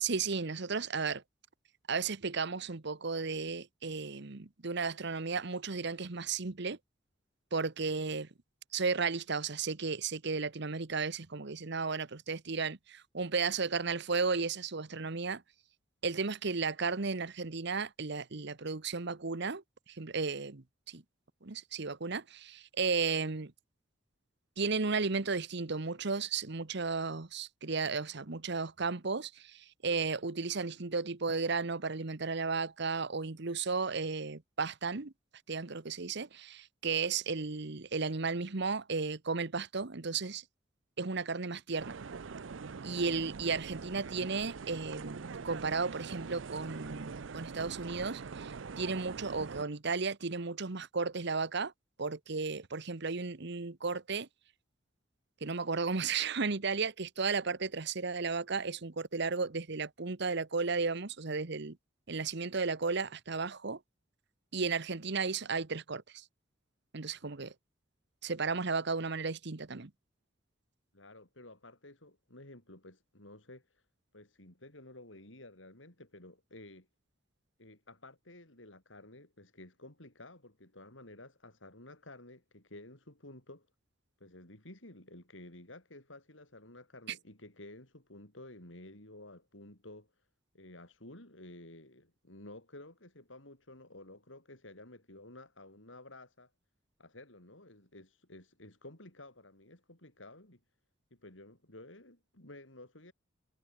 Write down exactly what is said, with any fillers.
Sí, sí, nosotros, a ver, a veces pecamos un poco de, eh, de una gastronomía, muchos dirán que es más simple, porque soy realista, o sea, sé que, sé que de Latinoamérica a veces como que dicen, no, bueno, pero ustedes tiran un pedazo de carne al fuego y esa es su gastronomía. El tema es que la carne en Argentina, la, la producción vacuna, por ejemplo, eh, sí, vacunas, sí, vacuna, eh, tienen un alimento distinto. Muchos, muchos, cria- o sea, muchos campos eh, utilizan distinto tipo de grano para alimentar a la vaca o incluso eh, pastan, pastean creo que se dice, que es el, el animal mismo eh, come el pasto, entonces es una carne más tierna. Y, el, y Argentina tiene, eh, comparado por ejemplo con, con Estados Unidos, tiene mucho, o con Italia, tiene muchos más cortes la vaca, porque, por ejemplo, hay un, un corte que no me acuerdo cómo se llama en Italia, que es toda la parte trasera de la vaca, es un corte largo desde la punta de la cola, digamos, o sea, desde el, el nacimiento de la cola hasta abajo, y en Argentina hay, hay tres cortes. Entonces como que separamos la vaca de una manera distinta también. Claro, pero aparte de eso, un ejemplo, pues no sé, pues simple yo no lo veía realmente, pero eh, eh, aparte de la carne, pues que es complicado, porque de todas maneras asar una carne que quede en su punto, pues es difícil. El que diga que es fácil asar una carne y que quede en su punto de medio al punto eh, azul, eh, no creo que sepa mucho, no, o no creo que se haya metido a una, a una brasa a hacerlo, ¿no? Es, es, es, es complicado, para mí es complicado y, y pues yo, yo eh, me- no soy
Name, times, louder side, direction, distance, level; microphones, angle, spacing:
voice 1, 0.0-1.2 1.9-6.8 7.5-8.3 8.7-15.4 16.0-19.6 19.9-21.0 21.4-23.5 24.6-35.1 35.5-40.4 41.0-42.0 42.8-51.7 52.0-54.3 55.4-61.8 62.1-63.8 64.5-66.2 66.9-67.5 68.2-69.9, right 4 dB, 65° right, 1.2 m, -34 dB
sound 1, 41.8-49.6, right 5 dB, 80° right, 0.6 m, -43 dB
voice 2, 70.9-73.8 74.1-76.9 77.6-83.7 84.2-90.1 90.5-96.5 97.0-100.6 101.1-103.1, left 1 dB, 80° left, 6.7 m, -52 dB
head